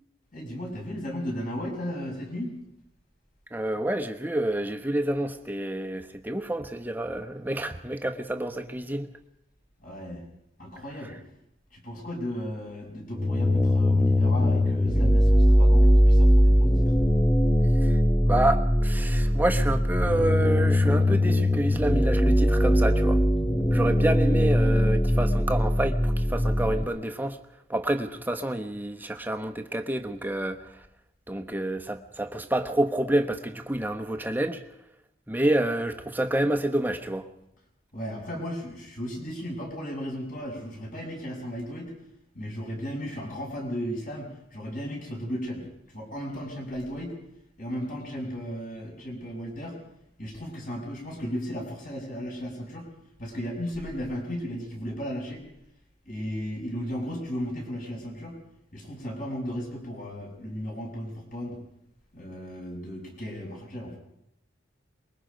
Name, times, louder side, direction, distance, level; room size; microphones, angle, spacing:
voice 1, 0.3-2.5 9.8-10.2 10.6-11.2 11.7-16.9 37.9-41.9 42.3-45.7 45.9-47.2 47.6-49.8 50.2-52.9 53.2-55.4 56.1-58.4 58.7-61.6 62.1-64.0, equal, 45° left, 6.1 m, -35 dB
voice 2, 3.5-9.1 18.3-23.2 23.7-27.4 27.7-30.6 31.3-34.6 35.3-37.2, right 1 dB, 10° right, 1.1 m, -28 dB
sound 1, 13.2-26.8, equal, 10° left, 0.8 m, -21 dB
23.5 x 21.5 x 5.2 m
head